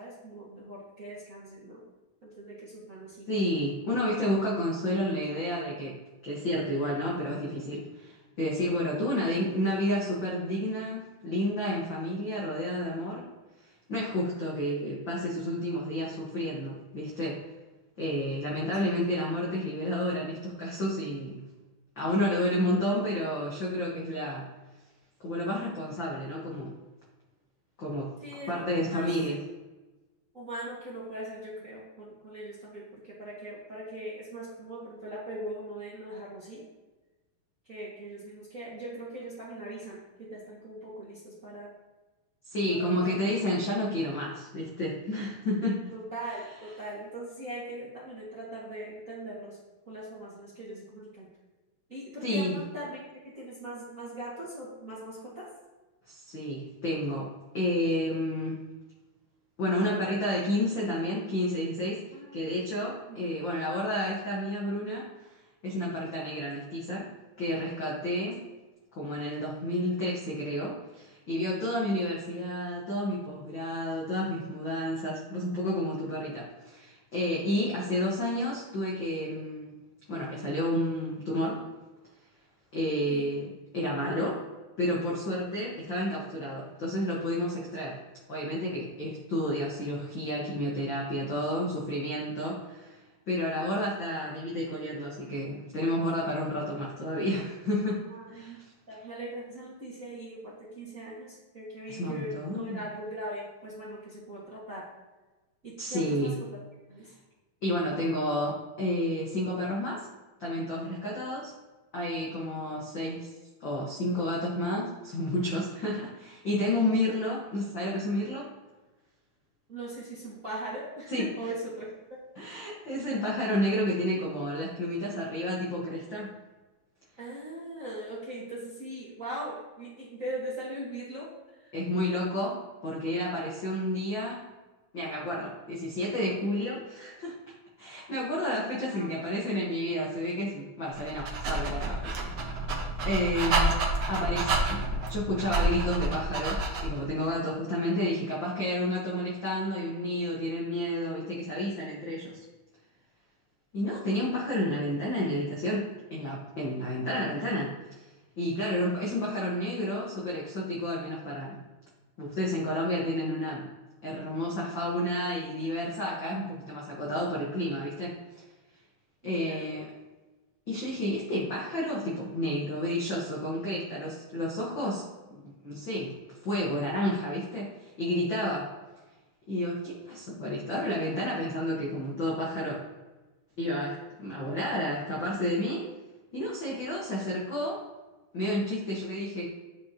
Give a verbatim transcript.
Es como mejor que descansen, ¿no? Antes de que sufran así. Sí, uno, viste, busca consuelo en la idea de que, que es cierto igual, ¿no? Pero es difícil. De decir, bueno, tuve una, di- una vida súper digna, linda, en familia, rodeada de amor. No es justo que pase sus últimos días sufriendo, ¿viste? Eh, lamentablemente la muerte es liberadora en estos casos y a uno le duele un montón, pero yo creo que es la, como lo más responsable, ¿no? Como, como Sí, es parte de lo su más familia. humano que uno puede hacer, yo creo, con, con ellos también, porque para que, para que es más como de pronto el apego de uno de no dejarlos ir, que, que ellos mismos, que yo creo que ellos también avisan, que ya están como un poco listos para, Sí, para como que te irse. dicen, ya no quiero más, ¿viste? Total, total. Entonces sí hay que también tratar de entenderlos con las formas en las que ellos se comunican. Y, pero te iba a Sí, preguntar, me dijiste que tienes más, más gatos o más mascotas. sí, tengo. Em, bueno, una perrita de quince también, quince, dieciséis, que de hecho, Ujú. eh, bueno, la gorda esta mía, Bruna, es una perrita negra mestiza que rescaté como en el dos mil trece, creo, y vio toda mi universidad, todo mi posgrado, todas mis mudanzas, pues un poco como tu perrita. Eh, y hace dos años tuve que, mm, bueno, le salió un tumor, Sí. eh, era malo, pero por suerte estaba encapsulado, entonces lo pudimos extraer. Obviamente que estudia, cirugía, quimioterapia, todo, sufrimiento, pero la gorda está vivita y coleando, así que tenemos gorda para un rato más todavía. Ay, me alegra esa noticia y aparte quince años, que, que Es bien un que no era montón. algo grave, pues bueno, que se pudo tratar. ¿Y qué otras Sí. mascotas tienes? Y bueno, tengo eh, cinco perros más, también todos rescatados. Hay como seis o cinco gatos más, son muchos. Y tengo un mirlo, no sé, ¿sabes lo que es un mirlo? No sé si es un pájaro Sí, o es otra cosa. es el pájaro negro que tiene como las plumitas arriba, tipo cresta. Ah, ok, entonces sí, wow. ¿Y, y de dónde salió el mirlo? Es muy loco porque él apareció un día, mira, me acuerdo, diecisiete de julio. Me acuerdo las fechas en que Wow. aparecen en mi vida, se ve que es, bueno, se ve no, sabe cuándo. Eh, aparece. Yo escuchaba gritos de pájaros y como tengo gatos justamente dije, capaz que hay algún gato molestando y un nido, tienen miedo, viste que se avisan entre ellos. Y no, tenía un pájaro en la ventana de mi habitación, en la, en la ventana, en la ventana. Y claro, era un- es un pájaro negro, súper exótico, al menos para... Ustedes en Colombia tienen una hermosa fauna y diversa, acá es un poquito más acotado por el clima, ¿viste? Sí, claro. Eh, Y yo dije, este pájaro, tipo negro, brilloso, con cresta, los, los ojos, no sé, fuego, naranja, ¿viste? Y gritaba. Y digo, ¿qué pasó con esto? Abro la ventana pensando que como todo pájaro iba a, es- a volar, a escaparse de mí. Y no, se quedó, se acercó, medio en chiste, yo que dije,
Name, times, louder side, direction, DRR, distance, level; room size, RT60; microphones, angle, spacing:
voice 1, 0.0-1.8 2.2-3.3 18.8-18.9 22.0-22.1 28.2-29.1 30.3-36.6 37.6-41.7 42.7-43.2 45.9-49.6 49.9-51.3 51.9-55.5 62.1-62.5 63.1-63.2 83.1-83.3 98.0-98.6 98.9-104.9 105.6-106.3 106.9-107.1 119.7-122.2 122.4-122.8 124.1-124.2 127.2-131.7 138.9-139.2 169.2-169.7, right 1 dB, 35° right, -7 dB, 1.4 m, -40 dB
voice 2, 3.3-6.0 6.2-13.3 13.9-17.4 18.0-21.4 22.0-24.5 25.2-26.7 27.8-28.1 28.5-29.4 42.5-45.9 52.2-52.6 56.1-57.3 57.5-58.6 59.6-62.0 62.3-65.1 65.6-67.1 67.4-68.4 68.9-79.7 80.1-81.6 82.7-84.4 84.8-88.0 88.3-93.0 93.3-98.0 98.3-98.6 101.9-102.8 105.8-106.4 107.6-110.1 110.4-111.5 111.9-113.3 113.6-118.5 121.1-121.2 122.4-126.3 131.7-134.4 134.9-137.4 137.8-142.2 143.0-143.8 144.1-152.4 153.7-157.7 158.4-161.6 162.2-163.7 164.0-168.1 169.2-169.9 170.7-175.0 175.3-176.1 176.4-178.7 179.5-182.8 183.6-185.9 186.3-187.8 188.3-189.4, left 1 dB, 60° left, -4 dB, 1.2 m, -31 dB
Dog, 140.9-147.0, right 2 dB, 70° right, 1.3 m, -29 dB
9.6 x 8.9 x 2.9 m, 1.2 s
omnidirectional pair, 4.3 m